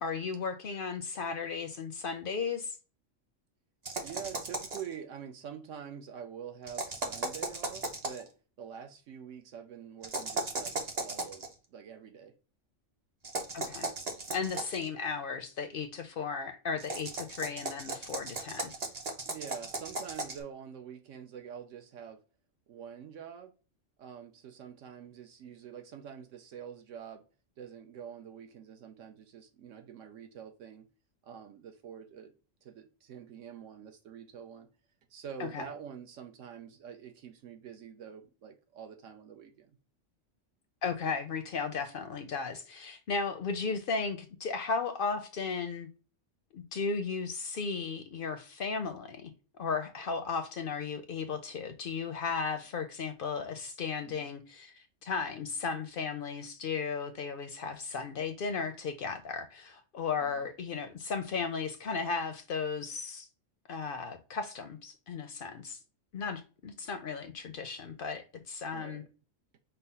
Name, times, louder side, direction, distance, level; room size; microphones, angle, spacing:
voice 1, 0.0-2.7 13.5-13.9 14.3-18.7 35.4-35.7 40.8-45.9 46.5-49.3 49.6-54.7 55.0-63.3 63.7-65.8 66.1-69.0, left 5 dB, 60° left, 0.6 m, -35 dB
sound 1, 3.8-4.9 6.7-8.3 10.0-11.5 13.2-14.9 16.8-20.4, right 2 dB, 40° right, 0.7 m, -36 dB
voice 2, 4.0-8.3 8.6-12.4 19.3-22.2 22.7-23.5 24.0-27.2 27.6-30.9 31.2-32.3 32.6-34.7 35.1-39.7 54.0-54.3 60.2-60.5 68.7-69.1, right 8 dB, 75° right, 1.0 m, -46 dB
5.4 x 2.0 x 4.0 m
omnidirectional pair, 1.3 m